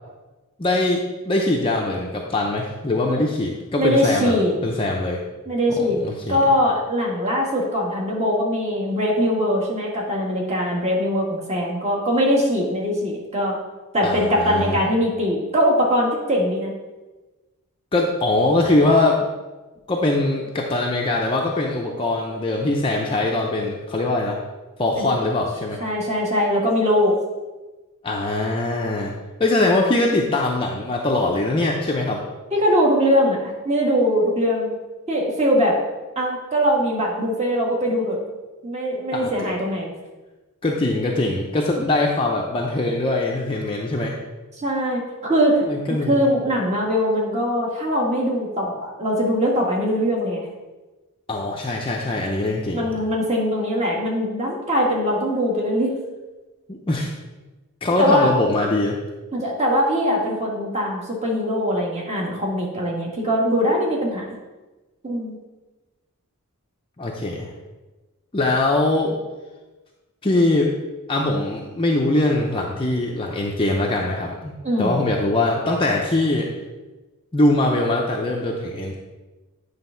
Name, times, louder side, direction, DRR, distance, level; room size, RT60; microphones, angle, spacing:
voice 1, 0.6-4.3 4.6-5.2 5.8-6.5 14.0-14.8 17.9-19.3 19.9-24.4 24.8-25.8 28.0-29.1 29.4-32.2 39.1-39.5 40.6-44.2 45.6-46.3 51.3-52.9 56.7-57.1 57.8-59.0 67.0-67.5 68.3-69.2 70.2-70.8 71.1-76.5 77.3-79.0, left 2 dB, 25° left, -1 dB, 0.7 m, -22 dB
voice 2, 3.8-4.5 5.5-6.0 6.3-13.6 13.9-16.7 25.0-25.1 25.8-27.2 32.5-34.8 35.1-35.8 36.1-38.2 38.6-39.9 44.6-45.6 46.1-50.4 52.7-55.9 58.0-58.3 59.3-64.3 65.0-65.4 74.6-75.0, equal, 30° right, -2 dB, 1.6 m, -21 dB
9.0 x 3.5 x 5.6 m, 1.2 s
head